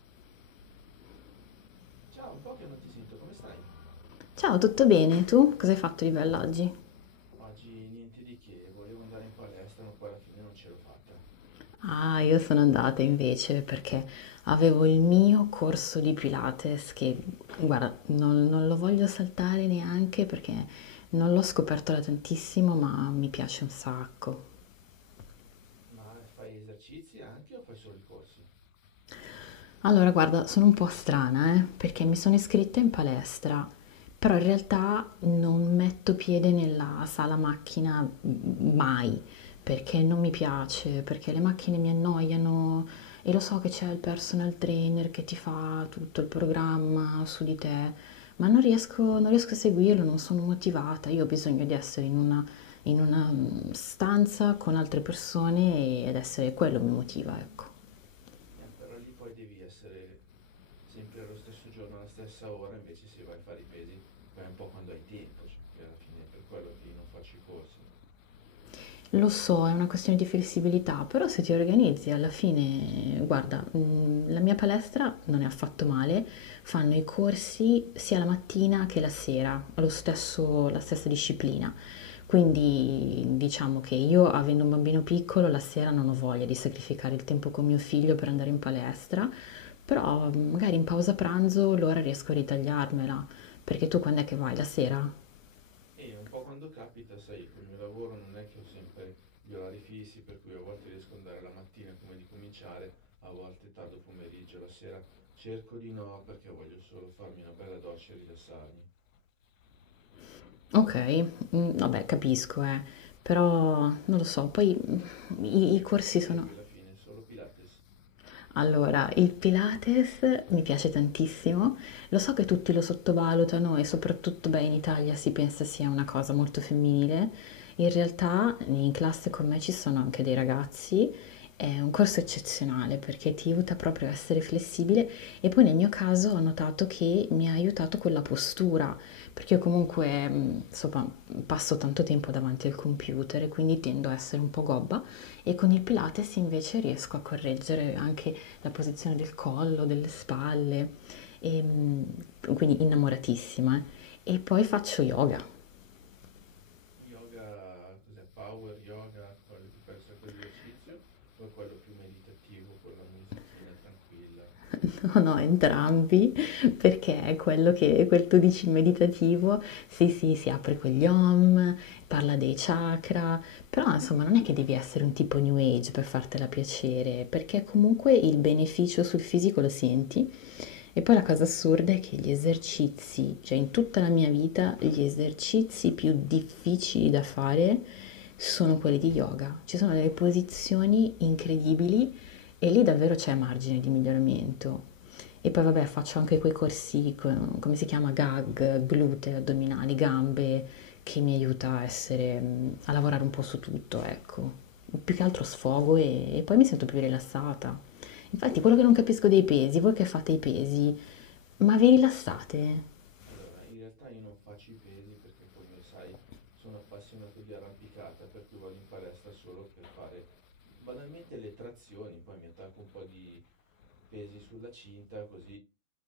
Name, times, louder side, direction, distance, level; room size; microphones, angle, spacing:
voice 1, 2.1-3.7 7.4-11.3 25.9-28.5 58.1-60.3 60.6-67.9 95.6-108.8 115.5-117.8 157.0-164.5 213.2-223.5 224.1-225.6, right 1 dB, 15° right, 0.5 m, -48 dB
voice 2, 4.4-6.7 11.8-14.0 14.5-17.2 17.6-20.6 21.1-24.4 29.8-33.7 34.2-39.2 39.7-42.9 43.3-47.9 48.4-52.4 52.9-57.4 69.1-76.3 76.7-89.3 89.9-93.2 93.7-95.1 110.7-112.8 113.3-116.5 118.6-127.3 127.8-130.7 130.9-131.1 131.6-138.9 139.5-141.1 141.5-145.0 145.5-148.4 148.8-150.9 151.4-152.1 152.5-153.8 154.3-155.4 164.8-171.8 172.1-173.4 173.8-180.3 180.7-188.1 188.4-192.1 192.6-194.8 195.4-200.6 201.1-204.5 205.1-207.8 208.4-211.0 211.6-212.8, left 9 dB, 65° left, 0.5 m, -26 dB
3.2 x 2.5 x 2.5 m
hypercardioid pair, 155°, 42 cm